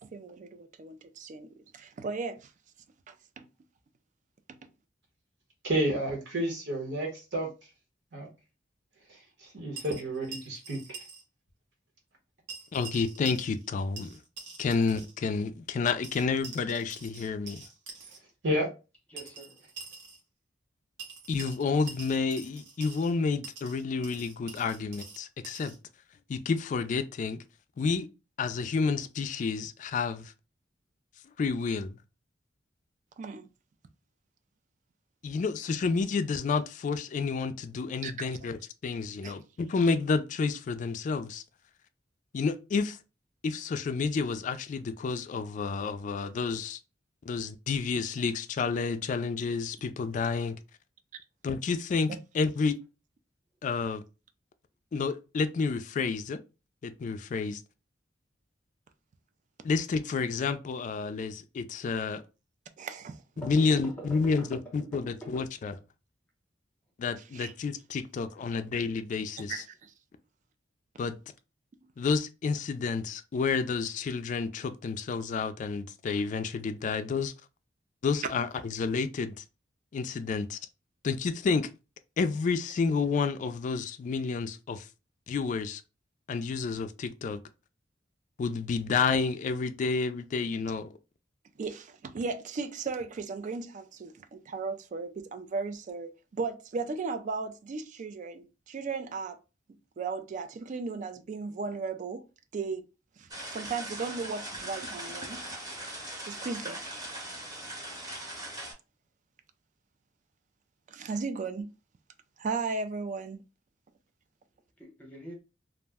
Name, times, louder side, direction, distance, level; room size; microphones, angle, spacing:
voice 1, 0.0-2.5 3.1-3.5 4.5-4.7 33.2-33.5 38.0-38.3 39.2-39.3 52.1-52.2 62.8-63.2 67.3-67.5 69.4-69.9 91.6-99.4 100.0-102.2 102.5-102.8 103.2-105.6 106.2-106.8 110.9-111.7 112.4-113.4, right 4 dB, 45° right, 0.3 m, -36 dB
voice 2, 5.6-7.5 8.1-8.3 9.5-10.8 18.4-18.7, right 1 dB, 65° right, 1.0 m, -30 dB
sound 1, 9.8-11.2 11.5-11.6 12.5-13.7 14.0-15.1 16.0-18.2 19.2-20.2 21.0-23.1 23.4-25.8, right 4 dB, 90° right, 0.9 m, -45 dB
voice 3, 12.7-14.2 14.6-17.6 21.3-25.7 26.3-27.4 27.8-28.1 28.4-30.3 31.4-32.0 35.2-41.4 42.3-43.0 43.4-46.8 47.2-50.6 51.4-52.8 53.6-54.0 54.9-56.4 56.8-57.6 59.6-62.2 63.4-65.7 67.0-69.6 71.0-71.2 72.0-77.3 78.0-79.4 79.9-80.6 81.0-81.7 82.2-84.9 85.3-85.8 86.3-87.4 88.4-90.9, left 4 dB, 45° left, 0.3 m, -30 dB
voice 4, 19.1-19.5 63.4-65.4 68.4-68.5 114.8-115.3, right 2 dB, 10° left, 0.8 m, -45 dB
sound 2, 103.3-108.7, right 1 dB, 20° right, 0.8 m, -40 dB
2.4 x 2.1 x 3.4 m
head